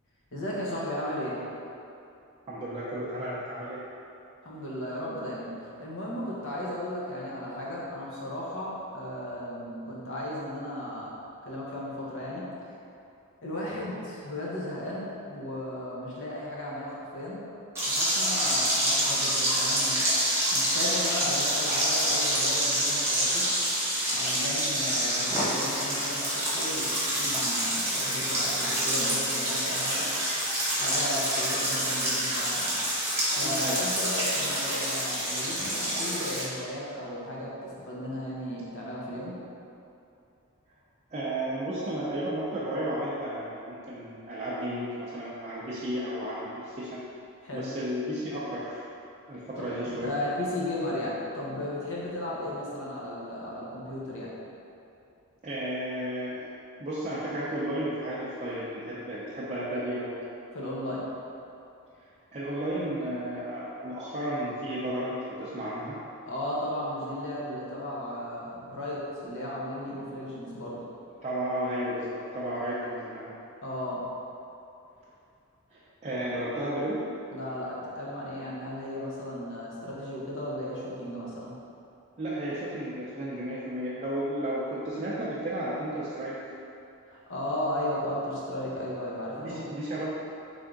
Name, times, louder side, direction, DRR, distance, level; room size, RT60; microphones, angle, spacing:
voice 1, 0.3-1.4 4.4-11.1 11.4-12.4 13.4-17.4 17.8-20.0 20.5-23.4 24.1-30.1 30.7-32.8 33.3-39.3 47.4-47.7 49.6-54.3 60.5-61.0 66.2-70.8 73.6-74.1 77.3-81.5 87.1-89.7, left 1 dB, 60° left, -5 dB, 0.9 m, -35 dB
voice 2, 2.5-3.8 24.3-24.5 33.4-33.8 41.1-47.0 47.5-48.9 49.3-50.2 55.4-56.5 56.8-60.2 62.3-66.0 71.2-73.3 75.7-77.0 82.2-86.4 89.4-90.1, right 1 dB, 30° right, -9 dB, 0.5 m, -33 dB
sound 1, 17.8-36.4, equal, 10° right, 1.2 m, -27 dB
3.6 x 3.4 x 3.8 m, 2.7 s
head